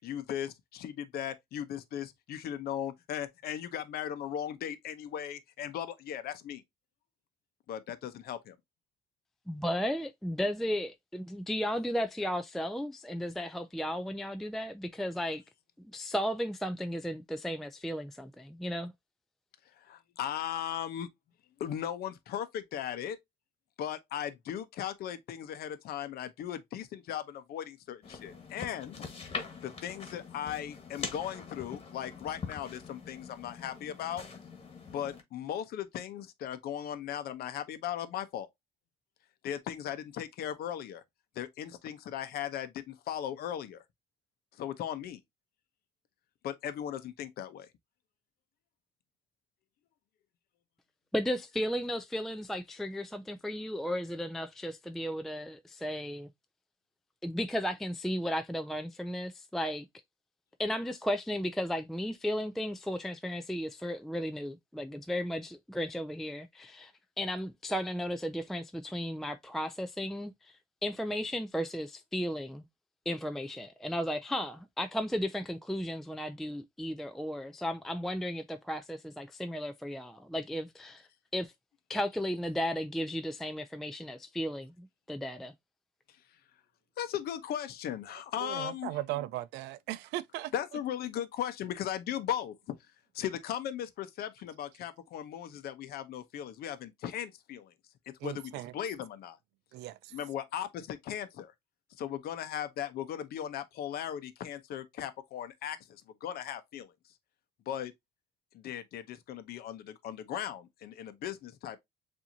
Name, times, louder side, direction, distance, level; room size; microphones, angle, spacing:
voice 1, 0.0-6.6 7.7-8.6 19.8-21.1 21.6-23.2 23.8-29.1 29.6-34.2 34.9-38.5 39.4-41.0 41.3-43.8 44.6-45.2 46.4-47.7 87.0-89.0 90.5-92.7 93.1-97.7 98.1-99.4 100.1-101.5 102.0-106.9 107.7-107.9 108.5-111.8, left 10 dB, 65° left, 0.8 m, -37 dB
voice 2, 9.5-15.4 15.9-18.9 51.1-56.3 57.2-59.9 60.6-72.7 73.1-81.5 81.9-85.5, equal, ahead, 0.3 m, -34 dB
sound 1, 28.0-35.2, left 5 dB, 35° left, 1.4 m, -43 dB
voice 3, 88.4-90.5 98.2-98.7 99.7-99.9, right 15 dB, 85° right, 0.5 m, -37 dB
7.2 x 2.7 x 2.7 m
cardioid pair, 110°, 17 cm